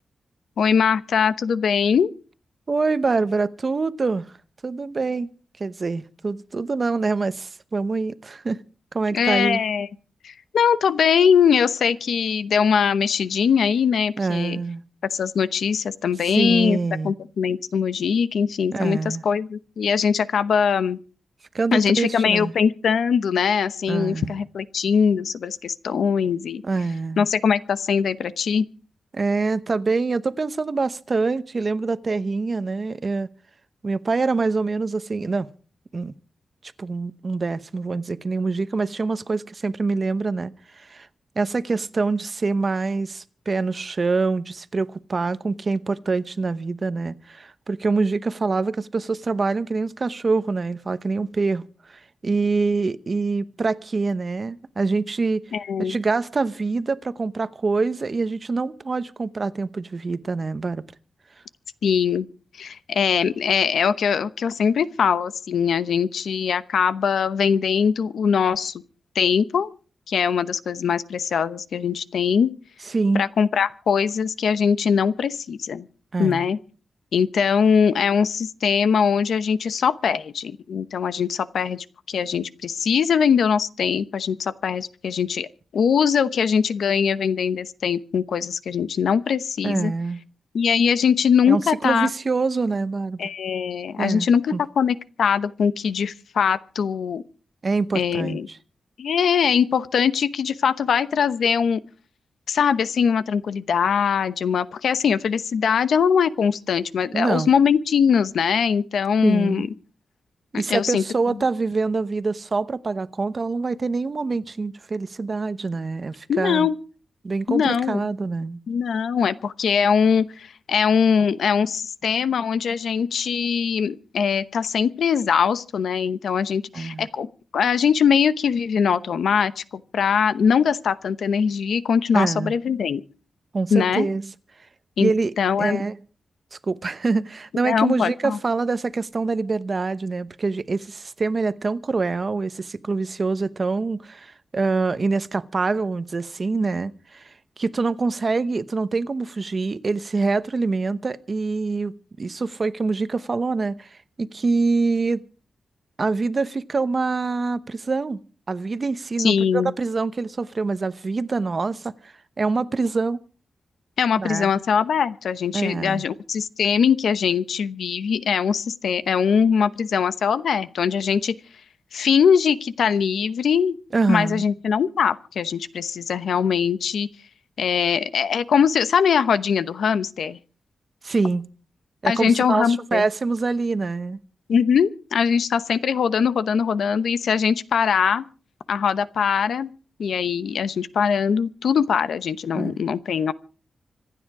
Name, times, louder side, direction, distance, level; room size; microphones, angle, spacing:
voice 1, 0.6-2.1 9.1-9.9 10.2-14.6 15.1-16.8 17.0-21.0 21.7-26.6 27.2-28.7 55.5-56.0 61.8-62.3 62.6-68.8 69.1-69.7 70.1-72.5 73.1-75.9 76.2-76.6 77.1-85.5 85.7-89.9 90.5-92.1 93.2-97.2 97.9-98.5 99.0-101.8 102.5-109.7 110.5-111.0 116.3-116.8 117.5-118.1 118.7-127.3 127.5-129.6 129.9-133.0 133.7-134.1 135.0-135.1 135.4-135.8 137.6-138.4 159.2-159.7 164.0-171.3 171.9-173.8 174.1-177.1 177.6-180.4 182.0-183.0 184.5-188.2 188.7-189.7 190.0-193.3, left 7 dB, 85° left, 0.9 m, -21 dB
voice 2, 2.7-4.3 4.6-5.3 5.6-8.6 8.9-9.6 14.2-14.8 16.4-17.1 18.7-19.2 21.5-22.5 23.9-24.3 26.6-27.3 29.1-33.3 33.8-35.5 35.9-36.1 36.8-41.1 41.4-55.4 55.8-60.8 72.9-73.2 76.1-76.5 89.6-90.2 91.5-93.2 94.0-94.6 97.6-98.6 107.1-107.5 109.2-109.7 110.5-116.7 117.2-118.6 126.7-127.1 132.1-132.5 133.5-134.2 135.0-135.3 135.6-136.0 136.6-147.3 147.6-151.9 152.2-153.9 154.2-155.2 156.0-158.2 158.5-163.2 164.2-164.5 165.5-166.0 173.9-174.4 181.0-181.5 182.0-184.2 192.5-192.8, right 4 dB, 35° right, 0.8 m, -25 dB
26.0 x 9.5 x 4.8 m
wide cardioid pair, 155°, 0 cm